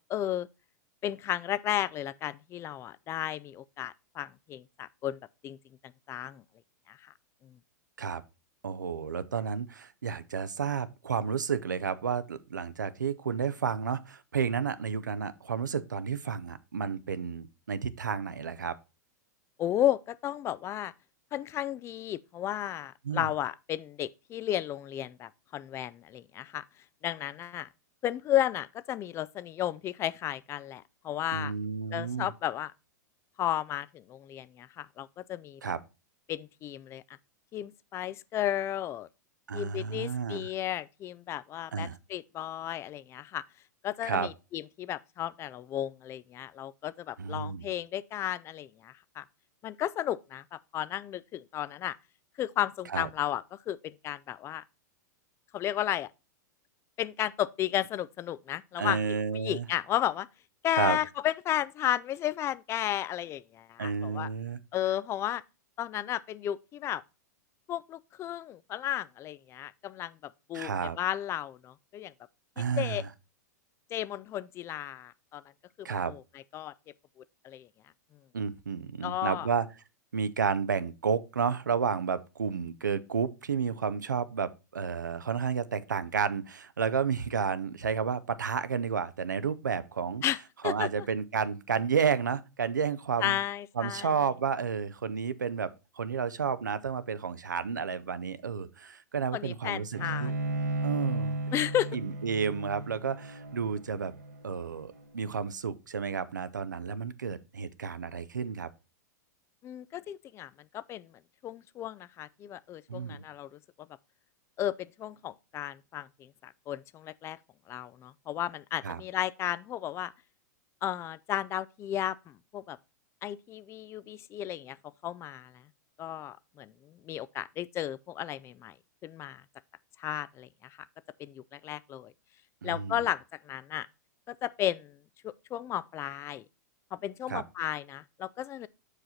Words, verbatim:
เออ เป็นครั้งแรก ๆ เลยแล้วกันที่เราอะได้มีโอกาสฟังเพลงสากลแบบจริง ๆ จัง ๆ อะไรอย่างเงี้ยค่ะ อืม ครับ โอ้โฮ แล้วตอนนั้นอยากจะทราบความรู้สึกเลยครับว่า ล หลังจากที่คุณได้ฟังเนาะ เพลงนั้นน่ะ ในยุคนั้นน่ะ ความรู้สึกตอนที่ฟังอะ มันเป็นในทิศทางไหนล่ะครับ? โอ้ ก็ต้องแบบว่าค่อนข้างดี เพราะว่าเราอืม อะเป็นเด็กที่เรียนโรงเรียนแบบคอนแวนต์ อะไรอย่างเงี้ยค่ะ ดังนั้นน่ะ เพื่อน ๆ น่ะ ก็จะมีรสนิยมที่คล้าย ๆ กันแหละ เพราะว่าอืเราชอบม แบบว่า พอมาถึงโรงเรียน เงี้ยค่ะ เราก็จะมีแครบับ บเป็นทีมเลย อะ ทีม Spice Girls อทีม Britney า Spears ทีมแบบว่า อา Backstreet Boys อะไรอย่างเงี้ยค่ะ ก็จะมีครับ ทีมที่แบบชอบแต่ละวง อะไรอย่างเงี้ย เราก็จะแบบอืร้องเพลม งด้วยกัน อะไรอย่างเงี้ยค่ะ มันก็สนุกนะ แบบพอนั่งนึกถึงตอนนั้นน่ะ คือความทรงจครับ ำเราอะ ก็คือเป็นการแบบว่า เขาเรียกว่าไรอะ เป็นการตบตีกันสนุก ๆ นะ รเะหว่างเด็กผู้หญิงออ อะว่าแบบว่า "แก ครับ เขาเป็นแฟนฉัน ไม่ใช่แฟนแก" อะไรอย่างเงี้ย แบบว่า เออ เออ เพราะว่าตอนนั้นน่ะเป็นยุคที่แบบพวกลูกครึ่งฝรั่ง อะไรอย่างเงี้ย กำลังแบบบูครมในับ บ้านเราเนาะ ก็อย่างแบบพอี่เจ า เจ มณฑล จีรา ตอนนั้นก็คือแบครบ โอ้ ับ my god เทพบุตร อะไรอย่างเงี้ย อืม อื้อฮือ ก็ นับว่ามีการแบ่งก๊กเนาะ ระหว่างแบบกลุ่ม Girl Group ที่มีความชอบแบบ เอ่อ ค่อนข้างจะแตกต่างกัน แล้วก็มีการใช้คำว่าปะทะกันดีกว่า แต่ในรูปแบบของ ของอาจจะเป็นการ การแย่งเนาะ การแย่งควาใม คชว่ ามชอบๆ ว่า เออ คนนี้เป็นแบบคนที่เราชอบนะ ต้องมาเป็นของฉัน อะไรประมาณนี้ เออ ก็นับว่าเปคนน็ี้ควแฟามรู้สึก นฉัน เออ อิ่มเอมครับ แล้วก็ดูจะแบบ เอ่อ มีความสุข ใช่ไหมครับ ณ ตอนนั้น แล้วมันเกิดเหตุการณ์อะไรขึ้นครับ? อืม ก็จริง ๆ อะ มันก็เป็นเหมือนช่วง ๆ นะคะ ที่ว่า เออ ชอื่วงนั้นม น่ะเรารู้สึกว่าแบบ เออ เป็นช่วงของการฟังเพลงสากลช่วงแรก ๆ ของเราเนาะ เพราะว่ามันอาจจะมีครับ รายการพวกแบบว่า เอ่อ จานดาวเทียม พวกแบบ ไอทีวี ยูบีซี อะไรอย่างเงี้ย เขาเข้ามานะ ก็เหมือนมีโอกาสได้เจอพวกอะไรใหม่ ๆ ขึ้นมาจากต่างชาติ อะไรอย่างเงี้ยค่ะ ก็จะเป็นยุคแรก ๆ เลย อืแล้วก็หลังม จากนั้นน่ะ ก็จะเป็นช่วง ช่วง ม.ปลาย พอเป็นช่วง ครมับ ปลายนะ เราก็จะนึก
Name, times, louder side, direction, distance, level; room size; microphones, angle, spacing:
voice 1, 0.1-0.5 1.0-5.6 6.1-6.4 6.9-7.1 7.4-7.5 19.6-20.9 21.3-26.6 27.0-27.7 28.0-31.5 31.9-32.7 33.4-35.6 36.3-37.0 37.5-39.1 39.5-43.4 43.8-49.2 49.6-52.0 52.4-54.6 55.5-56.1 57.0-59.0 59.3-60.3 60.6-64.3 64.7-65.4 65.8-67.0 67.7-72.1 72.6-73.0 73.9-75.4 75.8-76.2 76.5-76.7 77.4-77.7 79.0-79.5 90.2-90.9 93.2-94.1 99.3-100.3 101.5-102.0 109.6-111.1 111.4-113.6 114.6-117.4 117.7-120.1 120.8-122.8 123.2-124.8 125.0-125.6 126.0-128.7 129.0-129.4 130.0-130.8 131.2-132.1 132.6-133.9 134.3-134.9 135.2-136.4 136.9-138.7, left 12 dB, 25° left, 0.3 m, -33 dB
voice 2, 8.6-18.7 23.0-23.3 31.3-32.3 35.6-35.8 39.5-40.5 41.7-42.0 44.0-44.3 47.2-47.7 52.9-53.1 58.8-59.7 60.7-61.0 63.8-64.6 70.5-71.0 72.6-73.1 75.8-76.1 78.3-79.7 80.1-90.2 90.6-93.4 93.8-100.3 100.8-101.4 101.9-104.1 104.4-108.7 112.9-113.2 118.8-119.0 132.6-133.0 137.3-137.4, right 6 dB, 85° right, 0.6 m, -31 dB
Bowed string instrument, 99.9-105.3, right 2 dB, 70° right, 2.0 m, -34 dB
6.2 x 4.9 x 4.1 m
hypercardioid pair, 105°, 10 cm